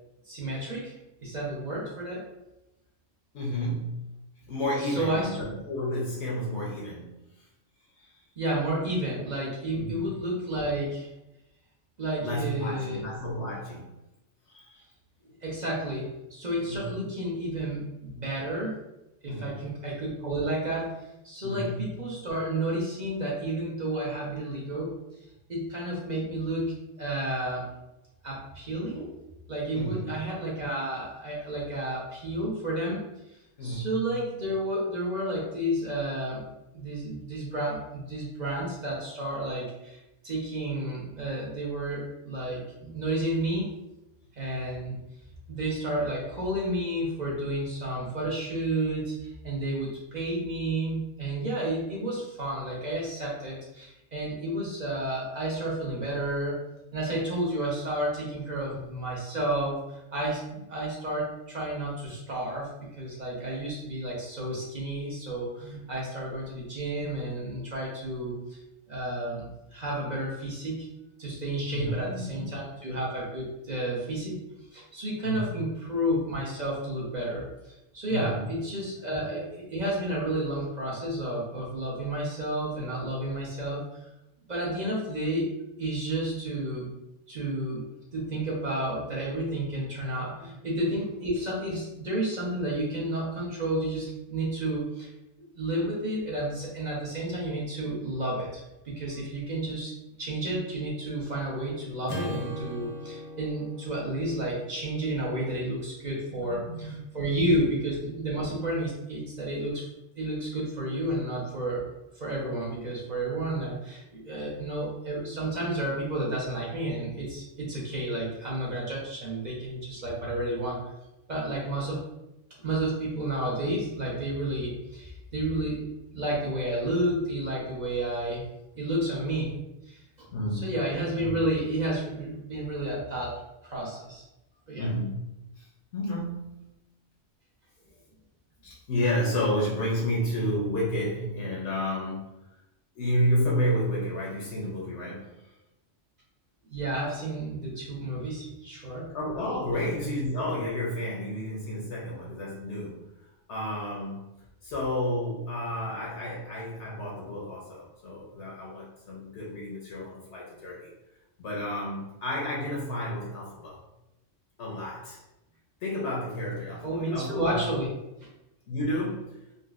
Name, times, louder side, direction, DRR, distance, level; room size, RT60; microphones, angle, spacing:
voice 1, 0.3-0.9 1.2-2.2 5.0-5.3 8.4-11.1 12.0-13.0 15.4-18.8 19.2-21.0 21.2-25.0 25.5-27.7 28.2-29.1 29.5-33.0 33.3-36.4 36.7-43.7 44.3-45.0 45.5-56.6 56.9-60.4 60.7-62.7 63.0-68.6 68.9-70.9 71.2-74.4 74.7-83.8 84.5-86.9 87.3-87.8 88.1-95.1 95.5-99.9 100.2-109.8 110.2-111.9 112.1-120.9 121.3-122.0 122.6-128.4 128.8-129.5 129.8-130.0 130.6-134.2 134.7-134.9 146.6-149.1 166.8-167.9 168.2-168.3, right 1 dB, 40° right, -4 dB, 0.7 m, -31 dB
voice 2, 3.3-4.1 4.4-7.5 7.9-8.2 9.7-10.0 12.2-14.0 14.5-14.9 16.6-16.9 19.2-19.6 21.4-21.9 29.7-30.1 33.6-34.1 60.5-60.6 65.6-65.8 71.7-72.5 75.2-75.4 78.1-78.4 79.1-79.2 90.1-90.5 106.3-107.4 114.3-114.6 121.3-121.4 130.3-130.7 134.8-135.2 135.6-136.8 138.6-142.3 142.9-145.6 149.1-154.3 154.6-160.9 161.4-163.8 164.6-165.2 165.8-167.7 168.7-169.4, equal, 70° left, -4 dB, 1.0 m, -31 dB
Acoustic guitar / Strum, 102.1-106.5, left 1 dB, 35° left, 0.6 m, -41 dB
3.9 x 2.2 x 2.3 m, 0.92 s
omnidirectional pair, 1.3 m